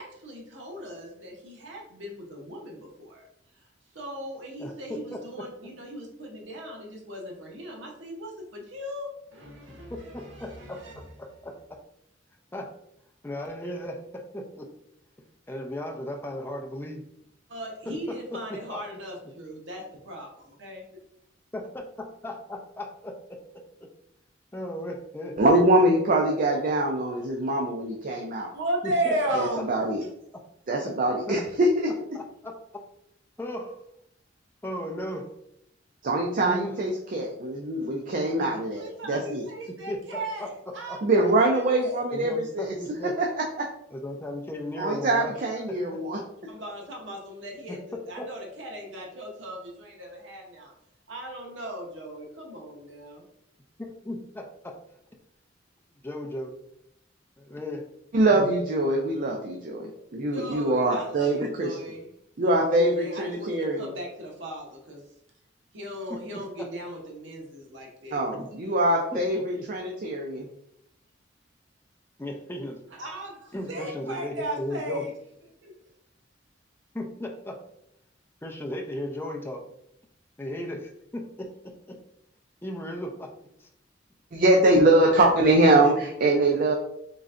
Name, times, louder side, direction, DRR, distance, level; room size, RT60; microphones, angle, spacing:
voice 1, 0.0-3.2 3.9-11.0 17.5-21.0 28.5-29.7 38.8-41.0 41.4-42.0 46.5-50.7 51.1-53.2 60.3-62.1 62.4-65.0 65.7-68.3 72.9-75.1 75.6-75.7, right 1 dB, 70° right, 0 dB, 0.9 m, -36 dB
voice 2, 4.6-5.5 9.9-10.8 11.2-11.5 12.5-12.7 13.2-14.7 15.5-17.0 17.9-18.8 21.5-23.6 24.5-25.4 28.8-29.1 31.3-31.5 32.1-32.8 33.4-33.8 34.6-35.3 36.4-36.8 38.4-38.5 39.9-40.2 40.9-41.0 42.1-43.1 43.9-45.3 45.7-46.2 47.7-48.3 54.0-54.7 56.0-56.5 57.4-57.8 58.3-58.5 61.4-61.5 66.1-66.4 68.3-68.5 69.1-69.6 72.2-72.8 73.5-75.0 76.9-77.6 78.4-79.6 80.4-82.0 82.6-83.3 83.6-83.7 85.7-86.1, left 1 dB, 10° left, 1 dB, 0.5 m, -36 dB
voice 3, 25.4-28.5 29.4-30.0 30.7-31.7 36.0-39.4 41.0-42.7 44.8-46.2 58.1-61.7 62.4-63.9 68.1-70.5 84.3-86.7, right 2 dB, 45° right, 0 dB, 0.5 m, -23 dB
3.9 x 3.2 x 2.4 m, 0.75 s
head